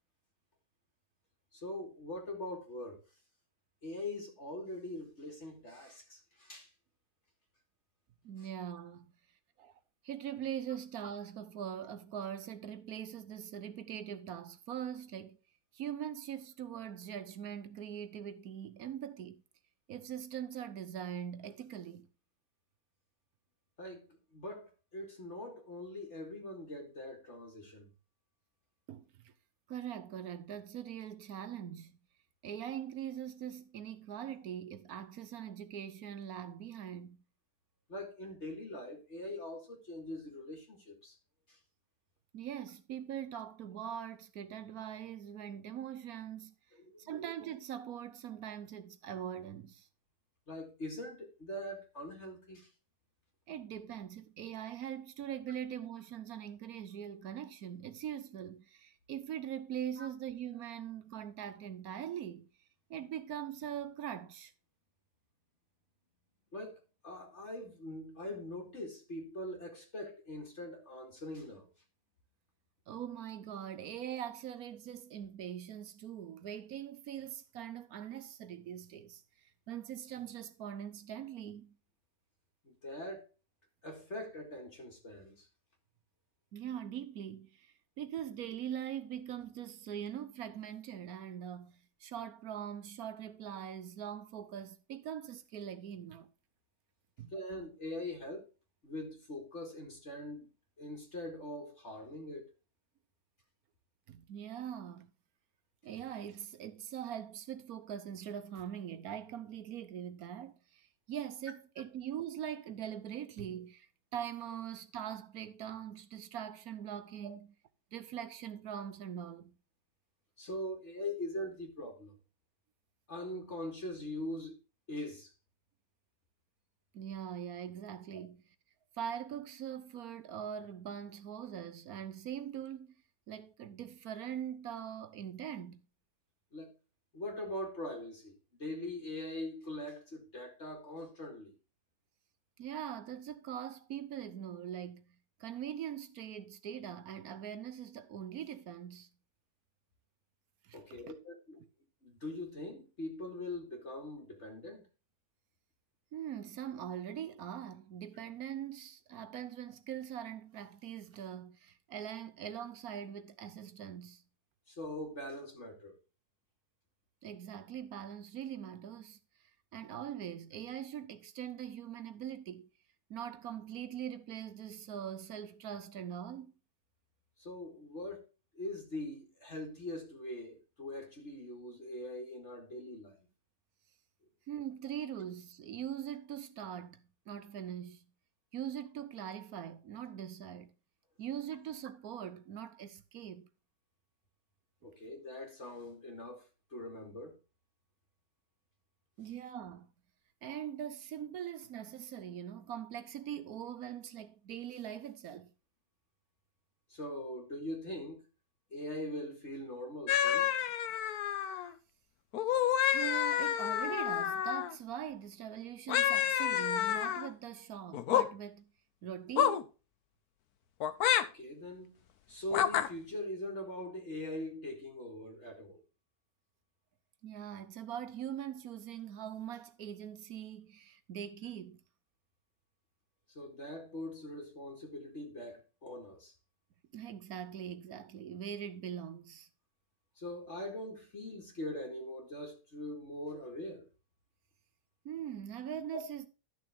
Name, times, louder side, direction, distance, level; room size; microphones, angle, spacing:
voice 1, 1.5-3.0 3.8-6.7 8.4-8.5 23.8-27.9 37.9-41.2 41.5-41.6 46.8-47.2 50.5-52.7 60.0-60.1 66.5-71.7 82.6-83.3 83.8-85.5 97.3-98.5 98.8-100.5 100.8-102.5 117.2-117.3 120.4-122.2 123.1-124.6 124.9-125.3 136.5-136.7 137.1-141.5 150.7-151.6 152.0-154.9 164.7-166.0 177.4-178.3 178.5-183.3 194.8-197.4 206.9-208.3 208.7-210.5 221.2-225.8 233.3-236.3 240.2-243.9 245.9-246.0, left 1 dB, 45° left, 2.2 m, -42 dB
voice 2, 8.2-9.1 9.6-9.7 10.0-15.4 15.7-19.4 19.9-22.1 28.9-29.3 29.7-32.0 32.4-37.2 42.3-46.5 47.0-49.9 53.5-62.5 62.9-64.5 72.9-79.2 79.7-81.8 86.5-96.3 97.2-97.3 104.1-105.1 105.8-117.5 117.9-119.6 126.9-128.4 129.0-132.9 133.3-135.8 142.6-149.1 150.6-151.1 156.1-164.2 167.2-169.2 169.7-172.7 173.1-176.5 184.5-188.1 188.5-190.7 191.2-193.5 199.2-199.9 200.4-205.5 212.9-218.7 219.0-219.7 227.2-231.8 236.9-239.5 245.0-246.3, right 10 dB, 70° right, 1.2 m, -42 dB
sound 1, 210.1-211.7 212.3-214.7 215.9-217.3 217.9-218.3 219.4-219.6 220.8-221.2 222.5-222.9, left 10 dB, 75° left, 1.2 m, -29 dB
12.5 x 6.3 x 3.5 m
omnidirectional pair, 1.7 m